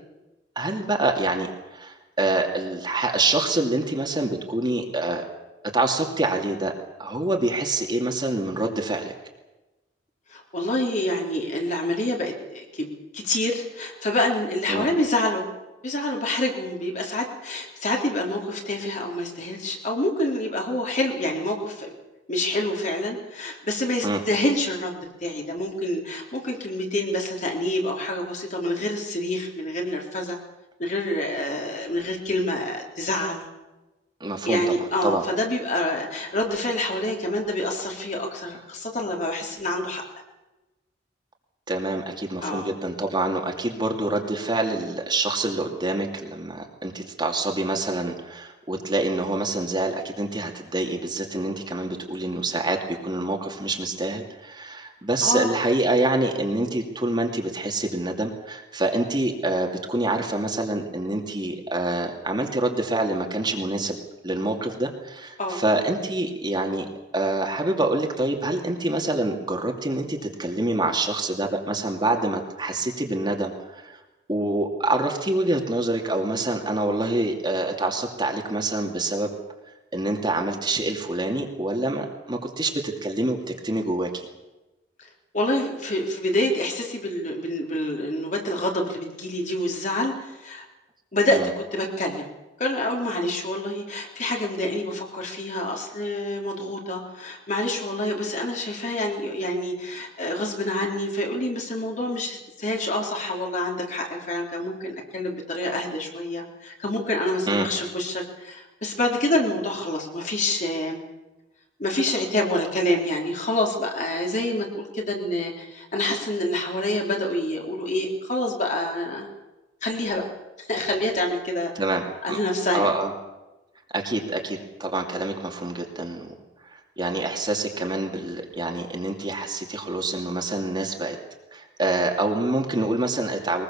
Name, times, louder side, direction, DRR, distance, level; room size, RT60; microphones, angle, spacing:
voice 1, 0.6-5.3 5.7-6.7 7.0-9.1 14.7-14.9 24.0-24.2 34.2-35.2 41.7-64.0 64.2-66.9 67.1-74.0 74.3-79.3 79.9-83.4 83.6-84.3 91.3-91.5 107.5-107.7 121.8-122.4 122.7-123.1 123.9-126.3 127.0-131.2 131.5-133.6, right 2 dB, 25° right, 2 dB, 2.6 m, -26 dB
voice 2, 10.3-15.4 15.8-21.9 22.3-30.4 30.8-33.4 34.5-40.0 42.4-42.7 55.2-55.5 65.4-65.6 85.3-90.7 91.1-92.3 92.6-111.0 111.8-119.3 119.8-120.3 120.6-121.7 122.2-122.9, left 1 dB, 40° left, 1 dB, 4.0 m, -27 dB
22.5 x 21.0 x 7.2 m, 1.1 s
head